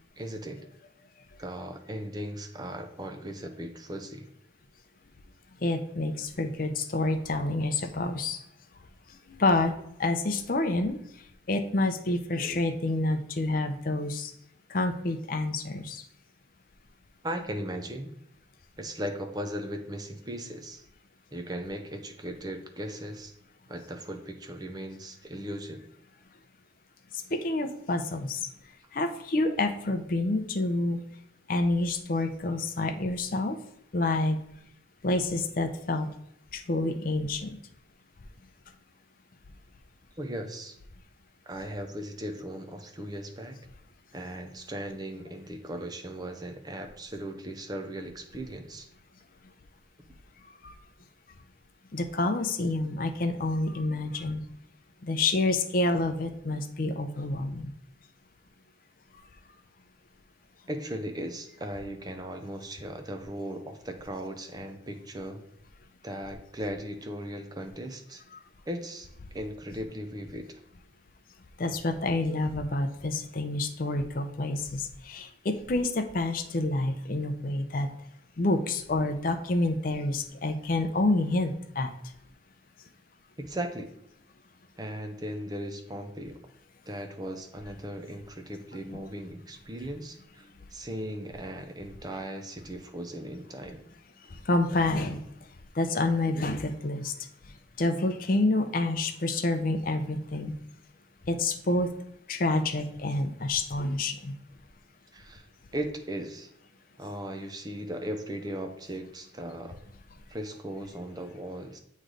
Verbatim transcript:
isn't it? The endings are always a bit fuzzy. It makes for good storytelling, I suppose. But as a historian, it must be frustrating not to have those concrete answers. I can imagine. It's like a puzzle with missing pieces. You can make educated guesses, but the full picture remains elusive. Speaking of puzzles, have you ever been to any historical site yourself? Like places that felt truly ancient? Oh, yes. I have visited Rome a few years back, and standing in the Colosseum was an absolutely surreal experience. The Colosseum, I can only imagine. The sheer scale of it must be overwhelming. It really is. Uh, you can almost hear the roar of the crowds and picture the gladiatorial contests. It's incredibly vivid. That's what I love about visiting historical places. It brings the past to life in a way that books or documentaries uh, can only hint at. Exactly. And then there is Pompeo. That was another incredibly moving experience, seeing an entire city frozen in time. Pompeii, that's on my bucket list. The volcano ash preserving everything. It's both tragic and astonishing. It is. Uh, you see the everyday objects, the frescoes on the walls,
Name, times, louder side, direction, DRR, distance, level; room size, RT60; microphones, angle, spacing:
voice 1, 0.2-0.7 1.4-4.3 17.2-18.1 18.8-20.8 21.3-23.4 23.7-25.9 40.2-40.8 41.5-43.6 44.1-48.9 60.7-65.4 66.0-68.2 68.7-70.6 83.4-83.9 84.8-86.4 86.9-93.9 105.1-105.4 105.7-106.5 107.0-109.7 110.3-111.8, right 1 dB, 20° right, 5 dB, 0.5 m, -37 dB
voice 2, 5.6-8.4 9.3-9.7 10.0-11.0 11.5-14.3 14.7-16.0 27.3-28.4 28.9-31.0 31.5-33.6 33.9-34.4 35.0-36.1 36.7-37.5 50.6-50.7 51.9-54.4 55.0-57.7 71.6-77.9 78.4-81.9 94.5-95.2 95.8-97.1 97.8-100.5 101.3-101.9 102.3-104.3, left 2 dB, 45° left, 6 dB, 0.5 m, -28 dB
7.8 x 3.2 x 3.8 m, 0.76 s
head